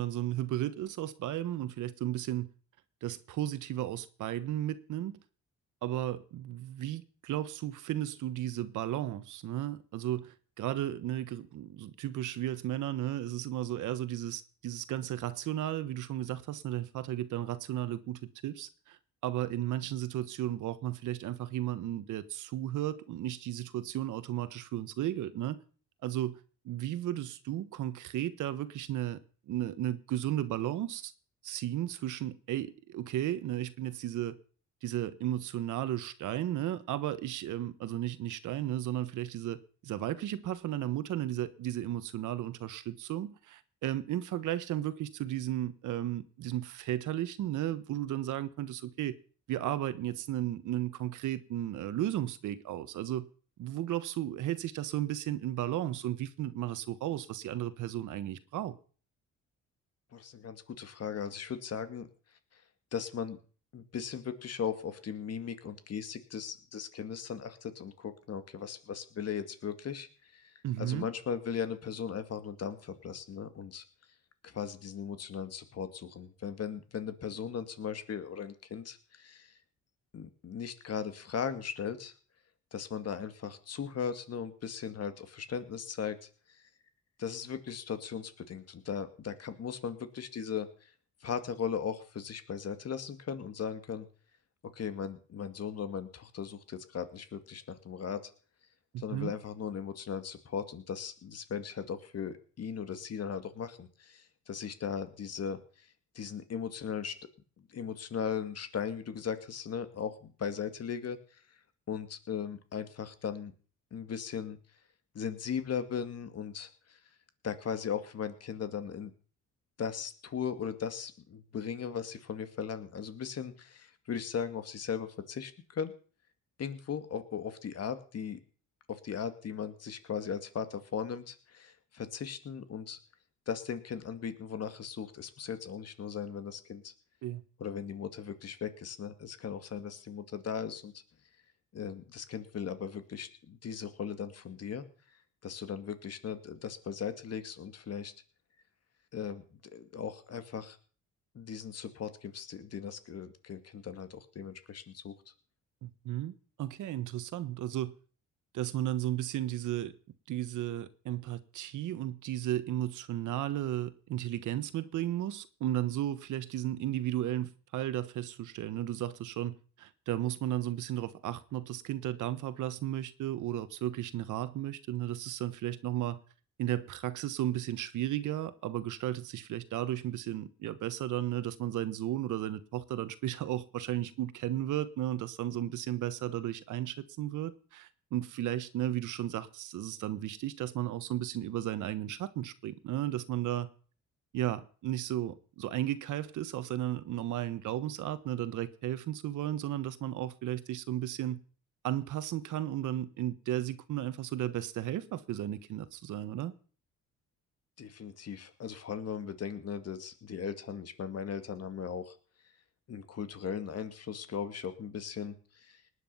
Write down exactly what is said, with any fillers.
man so 'n Hybrid ist aus beidem und vielleicht so 'n bisschen das Positive aus beiden mitnimmt. Aber wie glaubst du, findest du diese Balance, ne? Also, grade, ne, gr so typisch wir als Männer, ne, ist es immer so eher so dieses dieses ganze Rationale, wie du schon gesagt hast, ne? Dein Vater gibt dann rationale, gute Tipps, aber in manchen Situationen braucht man vielleicht einfach jemanden, der zuhört und nicht die Situation automatisch für uns regelt, ne? Also, wie würdest du konkret da wirklich 'ne 'ne 'ne gesunde Balance ziehen zwischen: „Ey, okay, ne, ich bin jetzt diese dieser emotionale Stein, ne, aber ich, ähm“ also nicht nicht Stein, ne, sondern vielleicht diese dieser weibliche Part von deiner Mutter, ne, diese diese emotionale Unterstützung, ähm, im Vergleich dann wirklich zu diesem ähm, diesem Väterlichen, ne, wo du dann sagen könntest: „Okay, wir arbeiten jetzt 'nen 'nen konkreten, äh, Lösungsweg aus.“ Also, wo glaubst du, hält sich das so 'n bisschen in Balance und wie findet man das so raus, was die andere Person eigentlich braucht? Boah, das ist 'ne ganz gute Frage. Also, ich würde sagen, dass man 'n bisschen wirklich auf auf die Mimik und Gestik des des Kindes dann achtet und guckt, na okay, was was will er jetzt wirklich? Also, Mhm. manchmal will ja 'ne Person einfach nur Dampf ablassen, ne, und quasi diesen emotionalen Support suchen. Wenn wenn wenn 'ne Person dann zum Beispiel oder 'n Kind n nicht grade Fragen stellt, dass man da einfach zuhört, ne, und bisschen halt auch Verständnis zeigt. Das ist wirklich situationsbedingt und da da kann muss man wirklich diese Vaterrolle auch für sich beiseite lassen können und sagen können: „Okay, mein mein Sohn oder meine Tochter sucht jetzt grad nicht wirklich nach 'nem Rat, sondern will Mhm. einfach nur 'n emotionalen Support.“ Und das das werde ich halt auch für ihn oder sie dann halt auch machen, dass ich da diese diesen emotionalen St emotionalen Stein, wie du gesagt hast, ne, auch beiseite lege und, ähm, einfach dann 'n bisschen sensibler bin und da quasi auch für meine Kinder dann in das tue oder das bringe, was sie von mir verlangen. Also, bisschen, würde ich sagen, auf sich selber verzichten können, irgendwo au auf die Art, die auf die Art, die man sich quasi als Vater vornimmt, verzichten und das dem Kind anbieten, wonach es sucht. Es muss ja jetzt auch nicht nur sein, wenn das Kind Ja. oder wenn die Mutter wirklich weg ist, ne? Es kann auch sein, dass die Mutter da ist und, ähm, das Kind will aber wirklich diese Rolle dann von dir, dass du dann wirklich, ne, d das beiseite legst und vielleicht, ähm, d auch einfach diesen Support gibst, de den das Ge Ki Kind dann halt auch dementsprechend sucht. Mhm. Okay, interessant. Also, dass man dann so 'n bisschen diese diese Empathie und diese emotionale Intelligenz mitbringen muss, um dann so vielleicht diesen individuellen Fall da festzustellen, ne? Du sagtest schon, da muss man dann so 'n bisschen drauf achten, ob das Kind da Dampf ablassen möchte oder ob's wirklich 'n Rat möchte, ne? Das ist dann vielleicht noch mal in der Praxis so 'n bisschen schwieriger, aber gestaltet sich vielleicht dadurch 'n bisschen, ja, besser dann, ne, dass man seinen Sohn oder seine Tochter dann später auch wahrscheinlich gut kennen wird, ne, und das dann so 'n bisschen besser dadurch einschätzen wird. Und vielleicht, ne, wie du schon sagtest, ist es dann wichtig, dass man auch so 'n bisschen über seinen eigenen Schatten springt, ne? Dass man da, ja, nicht so so eingekeift ist auf seiner normalen Glaubensart, ne, dann direkt helfen zu wollen, sondern dass man auch vielleicht sich so 'n bisschen anpassen kann, um dann in der Sekunde einfach so der beste Helfer für seine Kinder zu sein, oder? Definitiv. Also, vor allem, wenn man bedenkt, ne, dass die Eltern ich meine, meine Eltern haben ja auch 'n kulturellen Einfluss, glaube ich, auch 'n bisschen.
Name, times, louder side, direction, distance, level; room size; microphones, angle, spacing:
voice 1, 0.0-2.5 3.0-5.2 5.8-19.0 19.2-25.6 26.0-26.4 26.6-29.2 29.5-31.1 31.4-34.3 34.8-39.6 39.8-49.1 49.5-53.3 53.6-58.8 70.6-71.1 98.9-99.3 137.2-137.4 155.8-156.3 156.6-157.9 158.5-159.9 160.3-176.2 176.6-193.7 194.3-201.4 201.8-206.5, right 13 dB, 80° right, 1.3 m, -34 dB
voice 2, 60.1-62.1 62.9-63.4 63.7-70.1 70.3-73.8 74.4-79.6 80.1-82.1 82.7-86.2 86.5-86.6 87.2-90.9 91.2-94.1 94.8-98.2 99.0-105.6 106.1-107.1 107.7-111.2 111.9-113.5 113.9-114.6 115.1-117.0 117.4-119.1 119.8-125.9 126.6-128.4 128.9-133.0 133.5-136.9 137.6-141.0 141.7-144.8 145.4-148.1 149.1-150.8 151.3-155.1 207.8-212.1 212.9-215.8, left 7 dB, 55° left, 2.3 m, -38 dB
19.0 x 10.0 x 5.7 m
cardioid pair, 90°, 30 cm